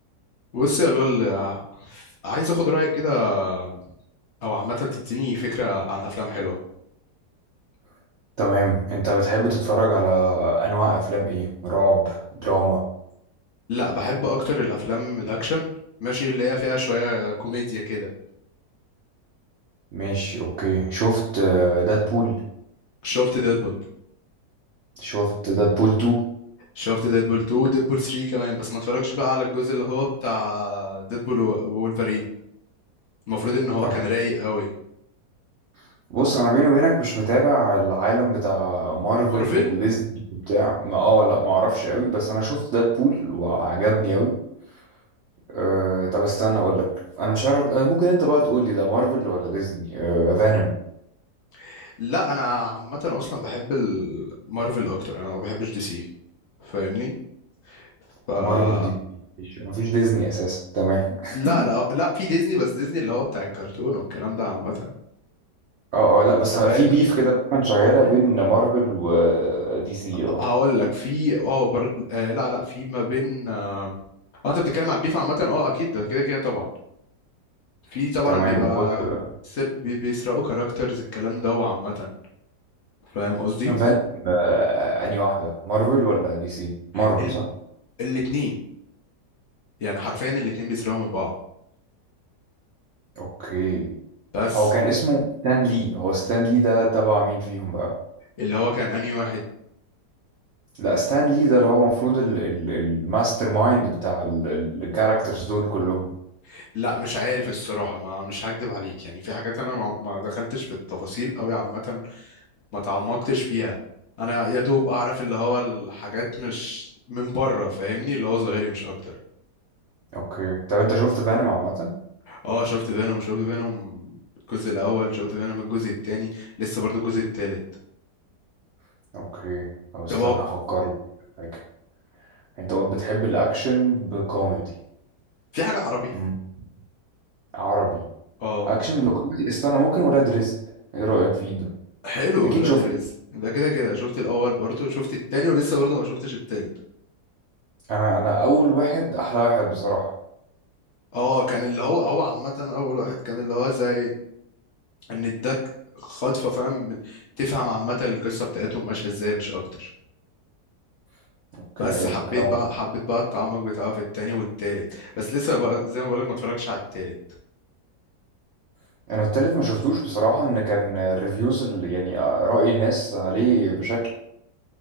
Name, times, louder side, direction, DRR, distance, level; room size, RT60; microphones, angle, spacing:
voice 1, 0.5-3.8 4.4-6.6 13.7-15.7 16.0-18.1 23.0-23.8 26.7-32.3 33.3-34.7 39.3-39.7 51.6-56.0 56.6-57.1 57.6-57.9 58.3-58.9 61.3-64.7 66.6-66.9 68.0-68.1 70.4-73.9 74.4-76.6 77.9-79.1 79.4-82.1 83.1-83.7 86.9-87.3 88.0-88.6 89.8-91.3 94.3-94.7 98.4-99.4 106.4-112.4 112.7-113.8 114.2-118.9 122.3-124.1 124.5-127.6 130.1-130.4 135.5-136.1 138.4-138.8 142.0-143.0 143.3-146.7 151.1-154.1 155.1-155.6 155.9-159.9 161.8-167.1, left 3 dB, 65° left, -3 dB, 0.6 m, -25 dB
voice 2, 8.4-12.9 19.9-22.4 25.0-26.2 33.8-33.9 36.1-39.9 40.3-44.4 45.5-50.7 58.4-58.9 59.4-61.7 65.9-70.4 78.2-79.3 83.6-83.9 84.2-87.5 93.2-93.9 94.5-97.9 100.8-106.1 120.1-122.0 129.1-130.9 131.4-131.5 132.6-134.7 136.1-136.3 137.5-138.0 138.7-140.6 140.9-141.7 142.5-142.8 147.9-150.1 161.5-162.5 169.1-174.1, right 2 dB, 80° right, -5 dB, 0.6 m, -22 dB
3.1 x 2.8 x 2.4 m, 0.75 s
omnidirectional pair, 1.8 m